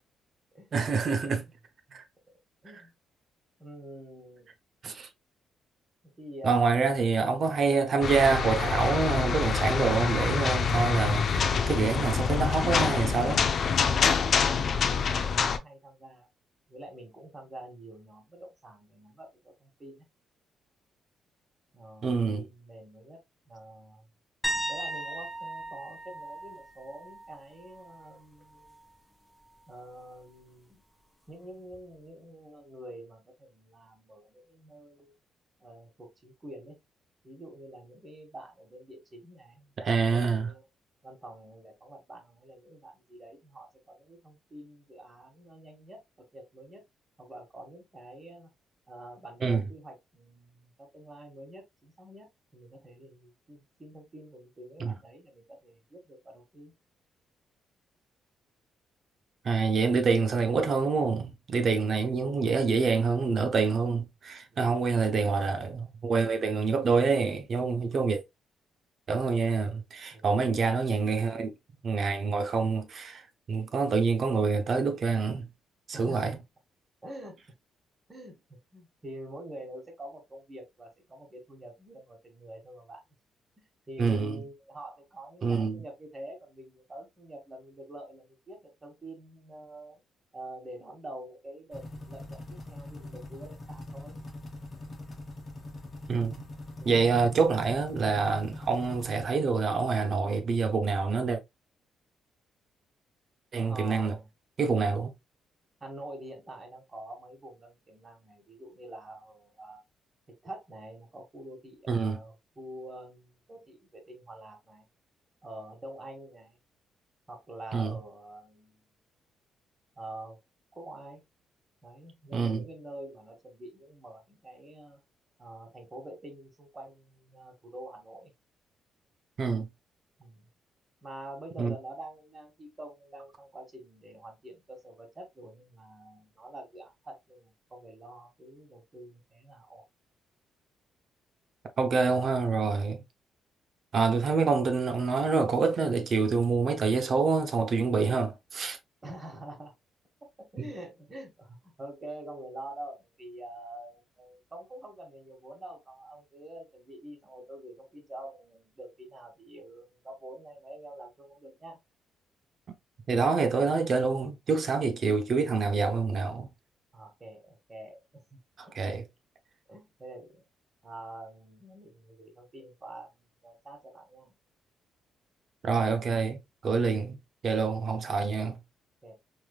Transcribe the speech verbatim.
Ừm, thì Còn ngoài ra thì ông có hay tham gia hội thảo ờ, bất động sản đồ không để ờ, coi là cái dự án nào sắp tới nó hot á hay sao đó? mình cũng hay tham gia, với lại mình cũng tham gia nhiều nhóm bất động sản để nắm bắt được các thông tin ấy. Ờ, thông Ừ. tin nền mới nhất. Ờ, với lại mình cũng có, có kết nối với một số những cái ờ, những những những những người mà có thể làm ở những cái nơi ờ, thuộc chính quyền ấy, ví dụ như là những cái bạn ở bên địa chính này, bên À. văn phòng giải phóng mặt bằng, hay là những bạn gì đấy thì họ sẽ có những cái thông tin dự án nó nhanh nhất, cập nhật mới nhất, hoặc là có những cái ờ, bản Ừ. đồ quy hoạch ừ, cho tương lai mới nhất, chính xác nhất, thì mình có thể mình xin, xin thông tin từ, từ những bạn đấy để mình có thể biết được và đầu tư. À, vậy em đi tiền sau này cũng ít hơn đúng không? Đi tiền này cũng dễ dễ dàng hơn, đỡ tiền hơn. Nó không quen lại tiền hoặc là quen lại tiền gần như gấp đôi đấy, chứ không chứ không vậy. Đỡ hơn nha. Ừ. Còn mấy thằng cha nó nhàn ngày ngày ngồi không, có tự nhiên có người tới đút cho ăn, sướng vậy. Thì mỗi người nó sẽ có một công việc và sẽ có một cái thu nhập riêng của từng người thôi mà bạn. Thì Ừ. họ sẽ có những cái thu Ừ. nhập như thế, còn mình có thu nhập là mình được lợi là mình biết được thông tin ờ, ờ, để đón đầu những cái đợt lợi nhuận tiếp theo khi mình đầu tư bất động sản thôi. Ừ. Vậy ờ, chốt lại á, là ông sẽ thấy được là ở ngoài Hà Nội bây giờ vùng nào nó đang đang tiềm năng Ờ, rồi, cái vùng nào? Hà Nội thì hiện tại đang có mấy vùng đang tiềm năng này, ví dụ như là ở uh, Thạch Thất này, nó có khu đô thị Ừ. ờ, khu ờ, đô thị vệ tinh Hòa Lạc này, ở Đông Anh này, hoặc là Ừ. ở ờ, Quốc Oai đấy, những Ừ. những cái nơi mà nó chuẩn bị những mở những cái ờ, thành phố vệ tinh xung quanh ờ, thủ đô Hà Nội. Ừ. Ừ. Mà bây giờ Ừ. là nó đang đang thi công, đang trong quá trình để hoàn thiện cơ sở vật chất rồi, nhưng mà nó là dự án thật nên là không phải lo, cứ đầu tư thế là ổn. Ok không ha, rồi. À, tôi thấy mấy thông tin ông nói rất là có ích đó, để chiều tôi mua mấy tờ vé số á, xong rồi tôi chuẩn bị ha. Ok, không phải lo đâu, vì ờ, không cũng không cần phải nhiều vốn đâu, còn ông cứ chuẩn bị đi, xong rồi tôi gửi thông tin cho ông, được tí nào thì ừ, góp vốn này, mấy anh em làm chung cũng được nhá. Thì đó thì tối nói chơi luôn trước sáu giờ chiều, chưa biết thằng nào vào thằng nào. Ok, ok. Ok. Thế là à, mình gửi thông tin qua chat cho bạn nha. Rồi ok, gửi liền chơi luôn không sợ nha. Ok.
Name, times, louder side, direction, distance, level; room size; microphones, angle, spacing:
voice 1, 0.7-1.4 1.9-2.0 4.8-5.1 6.4-13.4 22.0-22.4 39.8-40.5 49.4-49.6 54.8-54.9 59.4-68.2 69.1-71.5 71.8-73.2 73.5-75.5 75.9-76.4 84.0-84.4 85.4-85.8 96.1-96.4 96.8-101.4 103.5-104.1 104.6-105.1 111.9-112.2 117.7-117.9 122.3-122.6 129.4-129.7 131.6-131.7 141.8-143.0 143.9-148.8 150.6-150.7 163.1-166.5 168.7-169.0 175.6-177.2 177.4-178.6, right 4 dB, 50° right, 0.8 m, -26 dB
voice 2, 3.6-4.5 6.2-7.0 14.4-16.3 16.7-20.0 21.7-23.2 23.5-24.1 24.7-28.7 29.7-30.8 31.3-35.1 35.6-36.8 37.2-40.6 41.0-46.0 46.3-46.8 47.2-48.5 48.9-56.7 61.8-62.6 70.1-70.5 75.9-76.4 77.0-77.4 78.1-83.0 83.9-90.0 90.3-94.2 96.8-97.2 103.7-104.3 105.8-109.8 110.4-114.9 115.4-116.6 117.3-118.9 120.0-120.4 120.7-121.2 121.8-125.0 125.4-128.3 130.2-130.5 131.0-139.8 149.0-149.7 150.4-161.8 166.9-168.0 168.6-168.7 169.7-170.4 170.8-174.3 177.8-178.0 179.0-179.1, right 1 dB, 25° right, 1.2 m, -46 dB
noisy truck passing, 8.0-15.6, left 6 dB, 55° left, 0.5 m, -26 dB
sound 1, 24.4-28.2 28.5-28.9 31.7-31.8, right 1 dB, 5° left, 0.7 m, -37 dB
sound 2, 91.7-99.3, left 1 dB, 40° left, 1.2 m, -43 dB
3.3 x 2.9 x 2.2 m
cardioid pair, 90°, 0 cm